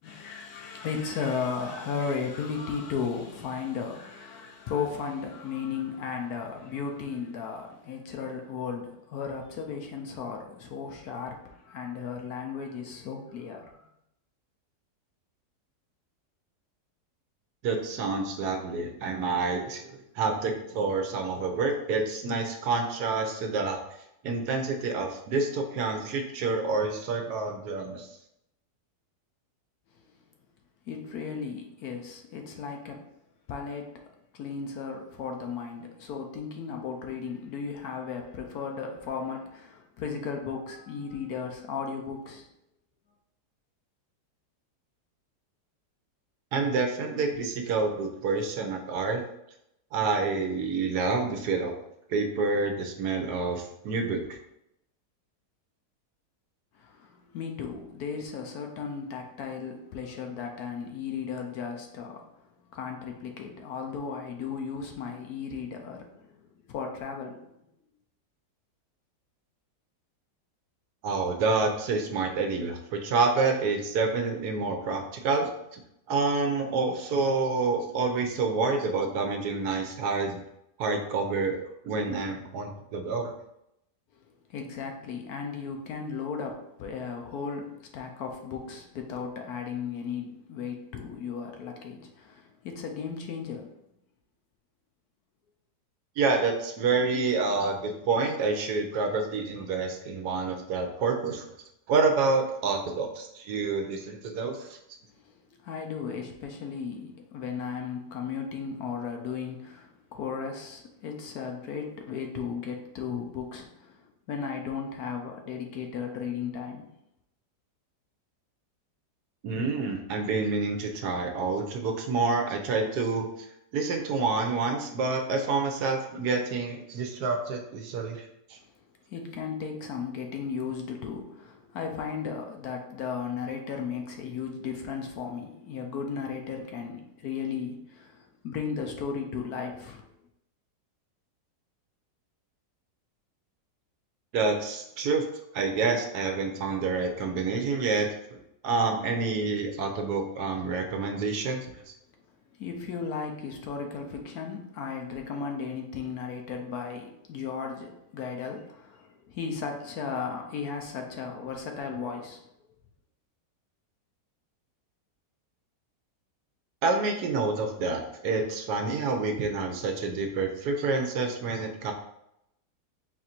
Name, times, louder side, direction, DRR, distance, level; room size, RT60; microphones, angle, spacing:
voice 1, 0.0-13.7 30.9-33.1 33.5-34.0 34.3-42.5 56.7-62.3 62.7-66.3 66.7-67.4 84.2-84.3 84.5-93.7 105.2-116.9 129.1-140.0 152.6-162.4, left 6 dB, 70° left, 3 dB, 1.0 m, -35 dB
voice 2, 17.6-23.8 24.2-28.1 46.5-49.2 49.9-51.7 52.1-54.4 71.0-75.8 76.1-80.4 80.8-81.6 81.8-83.3 96.2-101.4 101.9-104.8 119.4-123.5 123.7-128.6 144.3-145.2 145.5-148.1 148.6-151.7 166.8-171.9, right 4 dB, 70° right, 4 dB, 1.1 m, -28 dB
4.2 x 2.5 x 4.2 m, 0.81 s
omnidirectional pair, 1.8 m